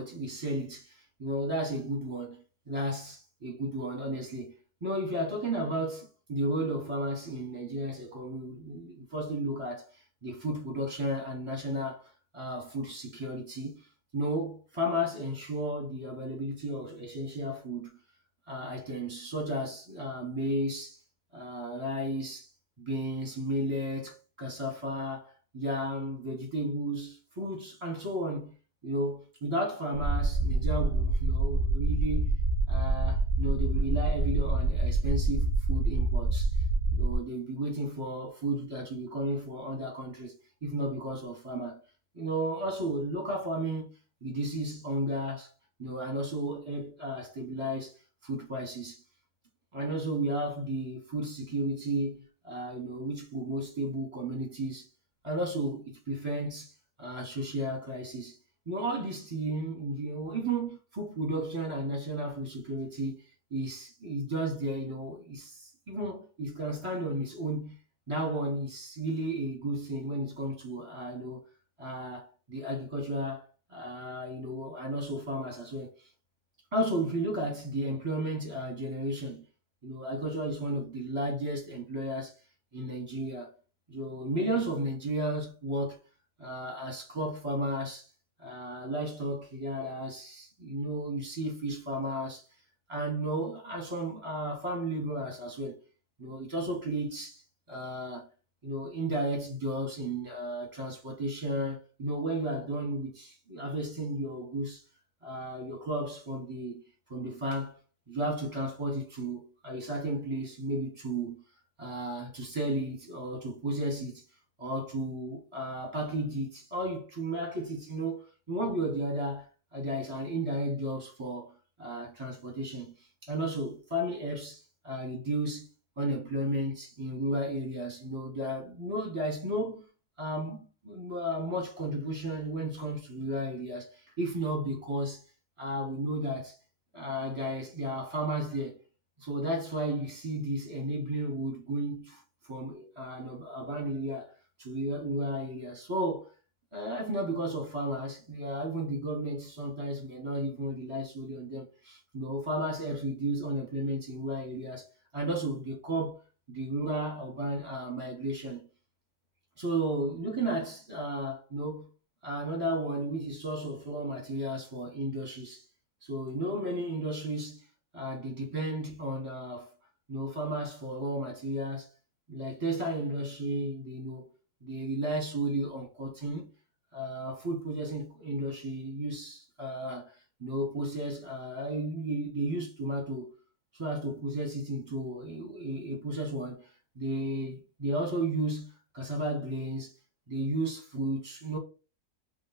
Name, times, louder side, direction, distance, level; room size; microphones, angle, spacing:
voice 1, 0.0-4.5 4.8-13.9 14.1-17.9 18.5-21.0 21.3-22.5 22.8-28.5 28.8-32.4 32.7-36.6 36.9-40.4 40.6-41.8 42.1-43.9 44.2-45.5 45.8-49.0 49.7-54.9 55.2-58.4 58.7-63.2 63.5-67.7 68.1-71.4 71.8-76.1 76.7-79.4 79.8-82.4 82.7-83.5 83.9-86.0 86.4-88.1 88.4-92.5 92.9-95.8 96.2-98.3 98.6-104.9 105.2-106.8 107.1-107.8 108.1-111.3 111.8-114.2 114.6-121.5 121.8-125.7 126.0-129.8 130.2-135.2 135.6-136.6 136.9-138.8 139.2-142.2 142.5-146.3 146.7-154.9 155.1-156.2 156.5-158.7 159.6-161.9 162.2-165.7 166.0-167.6 167.9-169.7 170.1-171.9 172.3-174.3 174.6-176.4 176.9-183.3 183.7-190.0 190.3-191.6, right 1 dB, 25° right, 0.8 m, -33 dB
sound 1, 30.0-37.1, right 2 dB, 70° left, 1.5 m, -27 dB
3.7 x 2.6 x 4.0 m
omnidirectional pair, 1.8 m